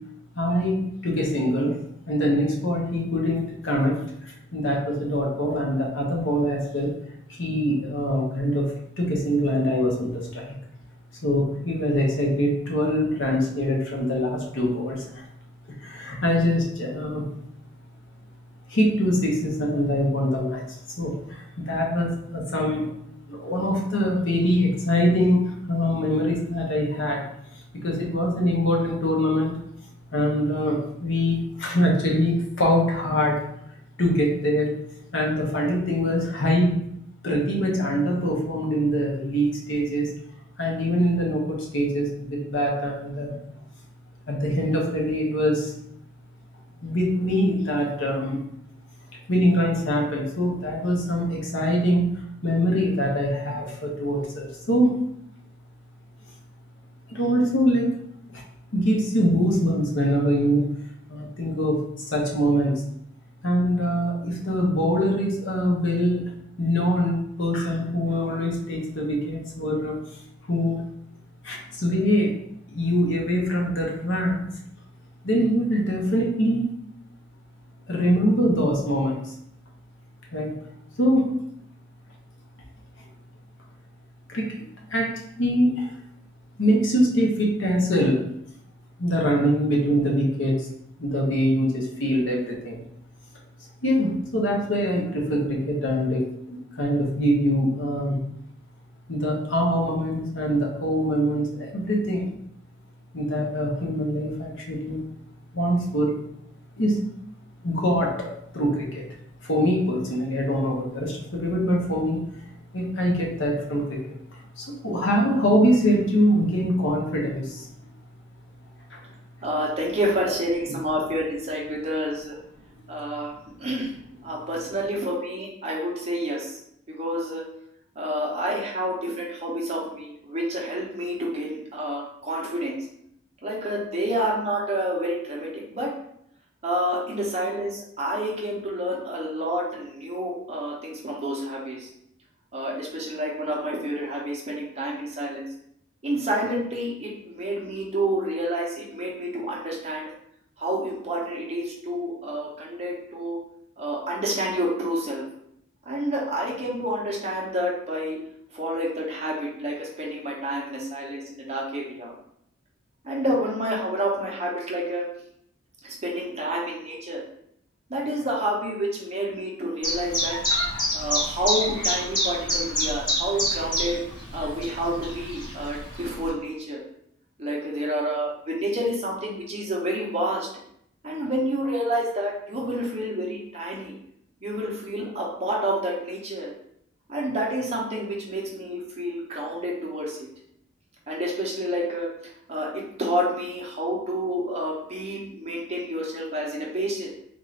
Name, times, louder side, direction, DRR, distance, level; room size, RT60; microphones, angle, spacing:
voice 1, 0.4-1.8 2.1-4.0 4.2-6.9 7.3-8.7 9.0-10.5 11.2-15.2 15.8-17.2 18.7-20.6 21.0-22.9 23.3-27.2 27.7-29.5 30.1-33.4 34.0-34.7 35.1-36.8 37.2-40.1 40.6-43.4 44.3-45.7 46.8-48.4 49.3-52.0 52.4-54.9 57.1-57.9 58.3-58.4 58.7-60.6 61.1-61.8 62.1-62.8 63.4-66.2 66.6-70.0 70.5-70.8 71.4-72.3 72.7-74.4 75.2-76.6 77.9-79.3 80.3-80.5 81.0-81.3 84.3-84.6 84.9-85.1 85.4-85.9 86.6-88.2 89.0-90.7 91.0-92.8 93.8-98.2 99.1-102.3 103.1-105.0 105.5-106.2 106.8-107.0 107.6-109.0 109.4-112.2 112.7-117.7 118.9-119.0, equal, 80° left, -1 dB, 0.9 m, -23 dB
voice 2, 119.4-122.3 122.9-123.3 123.6-123.9 124.2-126.6 126.9-127.4 128.0-132.7 133.4-135.9 136.6-141.9 142.5-145.4 146.0-150.0 150.6-153.4 153.8-155.3 155.9-158.2 158.5-162.1 163.0-165.0 165.8-167.2 167.9-170.4 170.9-174.0 174.3-176.8 177.4-180.5 181.0-184.0 184.4-186.5 187.1-190.2 191.1-192.1 192.5-197.1, equal, 30° right, -2 dB, 0.8 m, -29 dB
Chirp tweet, 169.8-176.3, equal, 20° left, 1.0 m, -27 dB
3.8 x 2.5 x 3.1 m, 0.72 s
head